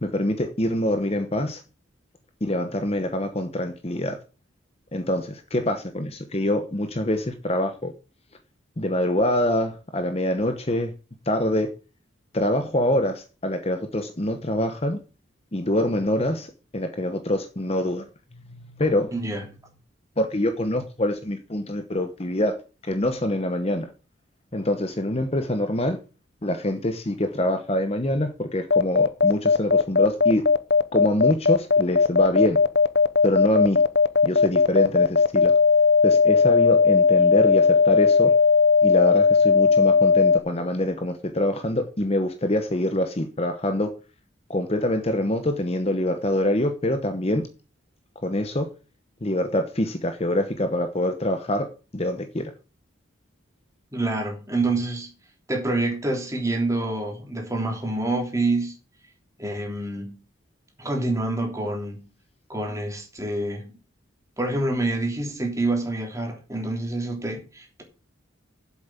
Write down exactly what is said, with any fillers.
Me permite irme a dormir en paz y levantarme de la cama con tranquilidad. Entonces, ¿qué pasa con eso? Que yo muchas veces trabajo de madrugada, a la medianoche, tarde, trabajo a horas a las que los otros no trabajan y duermo en horas en las que los otros no duermen. Pero, Ya. porque yo conozco cuáles son mis puntos de productividad, que no son en la mañana. Entonces, en una empresa normal, la gente sí que trabaja de mañana porque es como muchos están acostumbrados y como a muchos les va bien, pero no a mí. Yo soy diferente en ese estilo. Entonces, he sabido entender y aceptar eso y la verdad es que estoy mucho más contento con la manera en cómo estoy trabajando y me gustaría seguirlo así, trabajando completamente remoto, teniendo libertad de horario, pero también con eso libertad física, geográfica para poder trabajar de donde quiera. Claro, entonces te proyectas siguiendo de forma home office, em, continuando con, con este, por ejemplo, me dijiste que ibas a viajar, entonces eso te,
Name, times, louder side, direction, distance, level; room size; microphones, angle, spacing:
voice 1, 0.0-1.6 2.4-4.2 4.9-7.9 8.8-10.9 11.3-11.7 12.3-15.0 15.5-18.1 18.3-19.2 20.2-23.9 24.5-26.0 26.4-30.4 30.9-32.6 33.2-33.8 34.2-35.5 36.0-38.3 38.8-43.9 44.5-47.5 48.2-48.7 49.2-51.7 51.9-52.5, left 1 dB, 30° left, 1.0 m, -25 dB
voice 2, 19.1-19.4 53.9-55.1 55.5-58.7 59.4-60.2 60.8-62.1 62.5-63.7 64.4-67.8, right 2 dB, 15° right, 3.2 m, -27 dB
sound 1, 28.7-40.4, left 5 dB, 55° left, 0.8 m, -17 dB
7.9 x 7.3 x 8.1 m
head